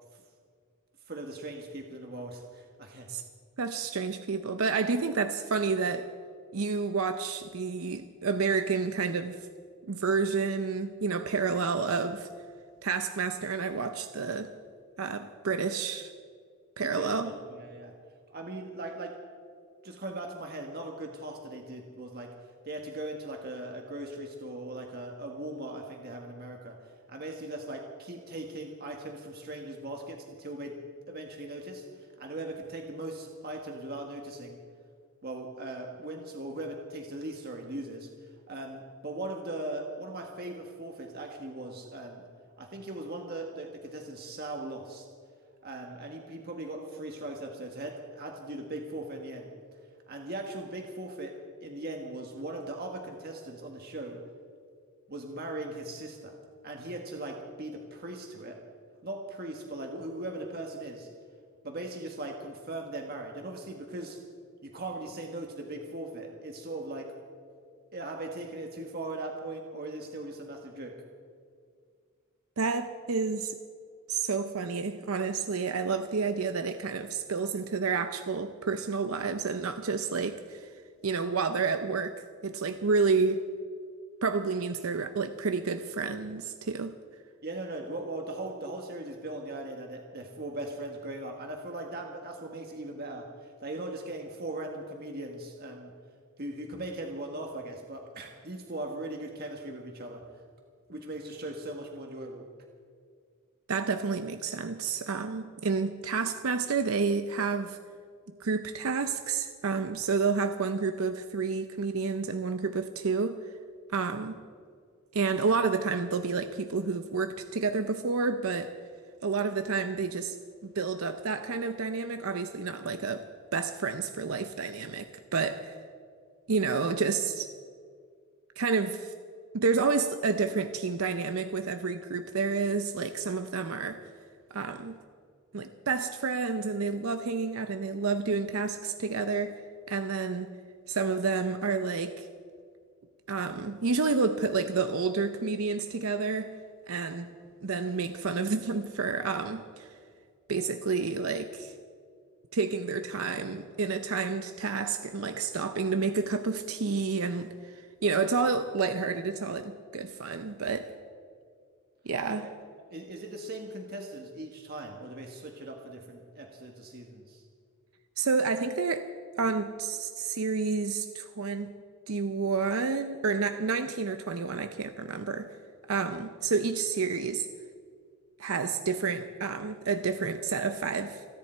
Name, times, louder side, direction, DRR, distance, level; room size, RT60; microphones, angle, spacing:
voice 1, 1.1-3.3 16.8-17.9 18.3-19.2 19.8-22.3 22.6-26.8 27.1-30.8 31.1-34.6 35.2-38.1 38.5-42.2 42.6-45.0 45.6-49.5 50.1-54.2 55.1-56.3 56.6-58.6 59.0-61.1 61.6-64.2 64.6-67.1 67.9-71.0 87.4-95.9 96.4-100.2 100.9-102.4 162.3-162.5 162.9-167.4, right 1 dB, 45° right, 2 dB, 1.5 m, -39 dB
voice 2, 3.6-6.1 6.5-9.5 9.8-12.3 12.8-14.5 15.0-16.1 16.8-17.3 72.6-73.6 74.1-80.7 81.0-83.4 84.2-87.0 103.7-107.8 108.4-113.4 113.9-114.4 115.1-118.7 119.2-120.4 120.6-123.3 123.5-125.8 126.5-127.5 128.6-129.1 129.5-134.1 134.5-135.0 135.5-140.6 140.9-142.3 143.3-146.5 146.9-147.3 147.6-149.9 150.5-151.7 152.5-160.9 162.0-162.5 168.2-169.1 169.4-171.7 172.1-175.5 175.9-177.5 178.4-181.2, right 4 dB, 85° right, 8 dB, 0.7 m, -30 dB
29.5 x 10.5 x 4.5 m, 2.1 s
head